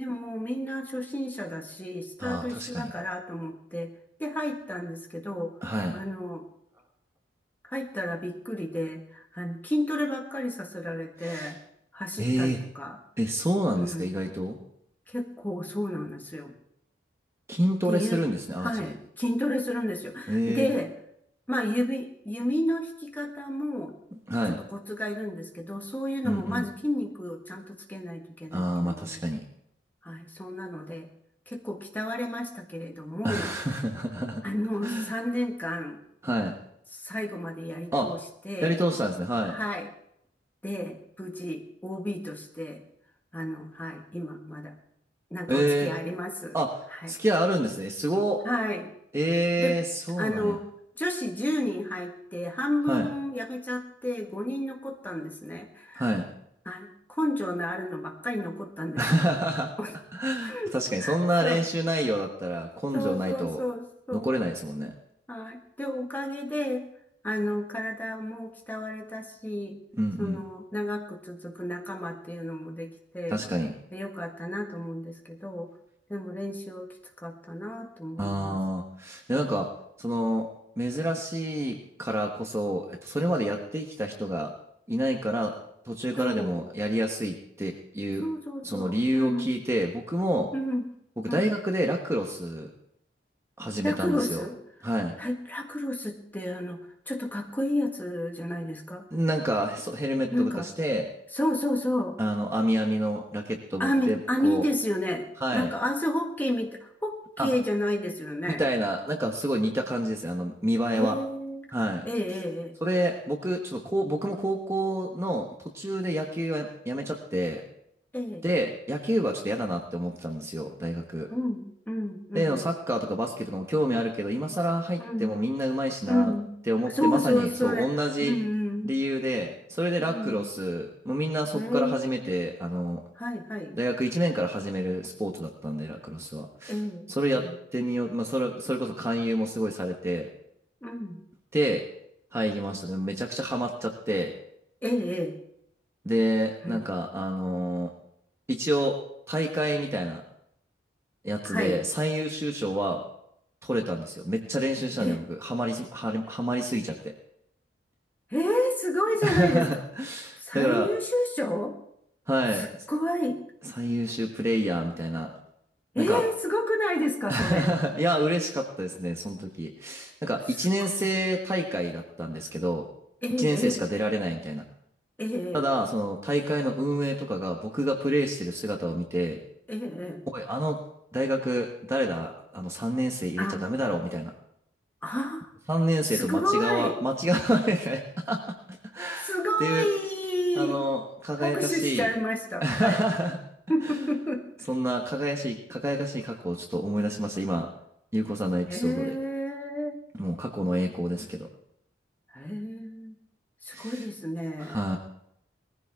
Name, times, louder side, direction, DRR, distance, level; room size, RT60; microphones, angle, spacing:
voice 1, 0.0-3.9 4.2-5.5 5.9-6.4 7.7-11.6 11.9-13.0 13.7-14.1 15.1-16.5 17.9-18.2 18.6-20.9 21.5-23.9 24.5-29.2 30.0-31.1 31.5-33.5 34.4-36.0 36.9-38.2 38.4-38.8 39.5-39.9 40.6-42.8 43.3-44.7 45.3-46.6 46.9-47.1 48.4-48.9 49.6-49.8 50.2-50.7 51.0-56.0 56.6-59.4 59.8-59.9 60.4-60.7 61.0-61.6 62.9-64.3 65.3-66.8 67.2-69.8 70.2-73.4 73.9-75.7 76.1-76.9 77.2-78.6 79.3-79.5 86.2-86.6 88.2-89.5 90.5-90.8 91.3-91.5 93.8-94.6 95.2-96.8 97.1-99.1 100.3-100.7 101.3-102.2 103.8-105.3 105.5-108.6 110.9-111.7 112.0-112.7 118.1-118.4 121.3-122.6 125.0-125.4 126.0-126.5 126.9-127.9 128.2-128.9 130.0-130.5 131.5-132.5 133.2-133.7 136.7-137.0 137.3-137.6 140.8-141.2 144.8-145.4 146.6-146.8 151.4-151.8 155.0-155.2 158.3-159.7 160.4-161.8 162.5-163.4 165.9-167.7 170.8-170.9 173.2-173.8 175.2-175.6 179.7-180.2 183.4-183.6 185.0-185.5 186.1-187.0 189.2-190.9 191.4-193.0 193.7-194.7 198.7-200.0 202.3-203.2 203.6-204.8, left 1 dB, 10° left, 2 dB, 1.5 m, -31 dB
voice 2, 2.2-2.9 5.6-6.0 11.2-11.5 12.2-12.6 13.2-14.6 17.5-18.9 20.3-20.7 24.3-24.6 26.2-26.7 28.5-29.4 33.2-34.4 34.8-35.1 36.2-36.6 37.9-38.1 38.6-39.6 45.5-45.9 46.5-48.4 49.1-50.6 52.9-53.1 56.0-56.3 59.0-59.7 60.1-63.6 64.1-64.9 70.0-70.4 73.3-73.7 78.2-79.7 80.0-80.5 80.8-84.5 84.9-85.6 85.8-88.3 88.6-90.5 91.2-92.7 93.6-94.4 94.8-95.2 99.1-101.1 102.2-104.7 105.4-105.7 107.4-107.5 108.5-111.2 111.7-112.1 112.8-115.5 115.7-117.6 118.4-121.3 122.3-126.3 126.7-128.4 128.8-133.0 133.8-136.8 137.2-137.4 137.7-140.3 141.5-141.8 142.3-144.3 146.0-147.9 148.5-149.0 149.3-150.2 151.2-153.0 153.6-157.1 159.2-160.9 162.3-162.7 163.7-165.3 166.0-166.2 167.3-172.9 173.4-174.6 175.5-179.4 180.3-180.8 181.1-184.3 185.7-189.3 189.6-189.9 190.6-192.1 192.6-193.4 193.8-194.1 194.7-197.7 198.1-199.1 200.2-201.5 203.7-204.0 204.6-205.0, equal, 15° right, 2 dB, 1.2 m, -28 dB
20.0 x 15.0 x 3.6 m, 0.74 s
head